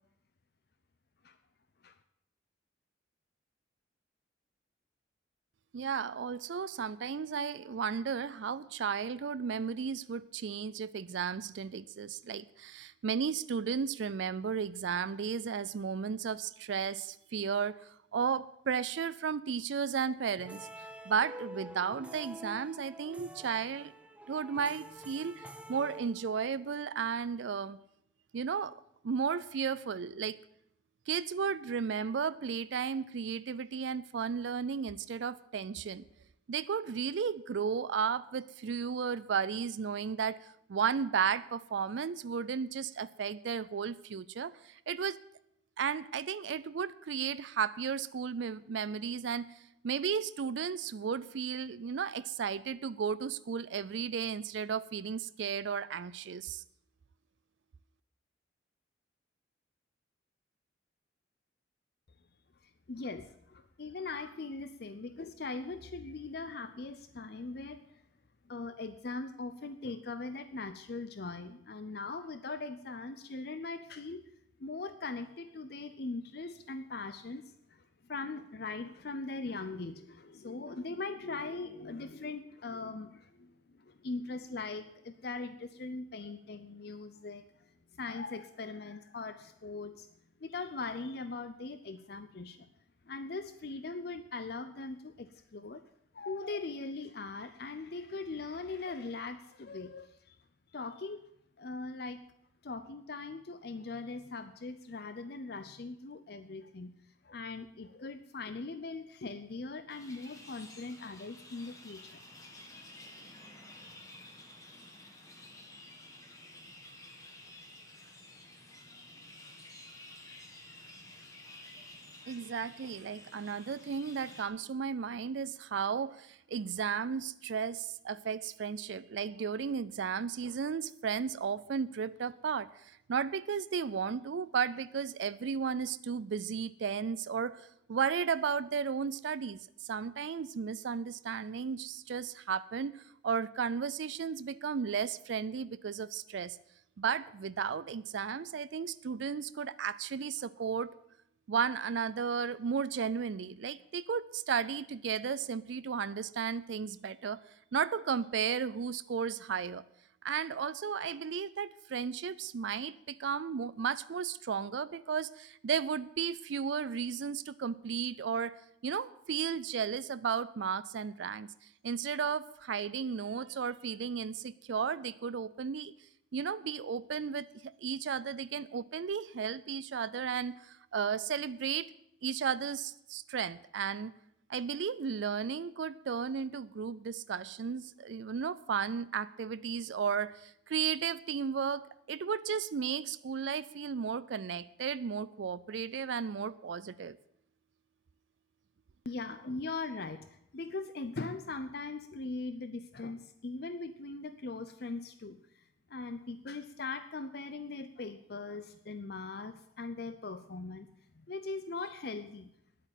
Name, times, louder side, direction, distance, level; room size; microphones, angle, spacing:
voice 1, 5.7-20.7 21.1-23.9 24.3-27.8 28.3-30.4 31.1-36.1 36.5-40.4 40.7-45.2 45.8-56.6 122.3-146.6 147.0-150.9 151.5-157.4 157.7-159.8 160.2-171.5 171.8-175.9 176.3-181.9 182.2-184.1 184.5-197.2, right 6 dB, 75° right, 0.4 m, -34 dB
sound 1, 20.4-26.7, right 1 dB, 5° right, 0.5 m, -48 dB
voice 2, 62.9-67.9 68.5-74.2 74.6-77.4 77.7-77.8 78.1-87.4 87.9-90.1 90.4-92.7 93.1-95.8 96.1-100.4 100.7-101.3 101.6-102.2 102.6-106.9 107.2-112.2 199.1-210.9 211.2-212.5, left 3 dB, 55° left, 0.6 m, -40 dB
sound 2, 109.9-124.4, left 1 dB, 20° left, 1.8 m, -52 dB
10.0 x 8.4 x 8.8 m
head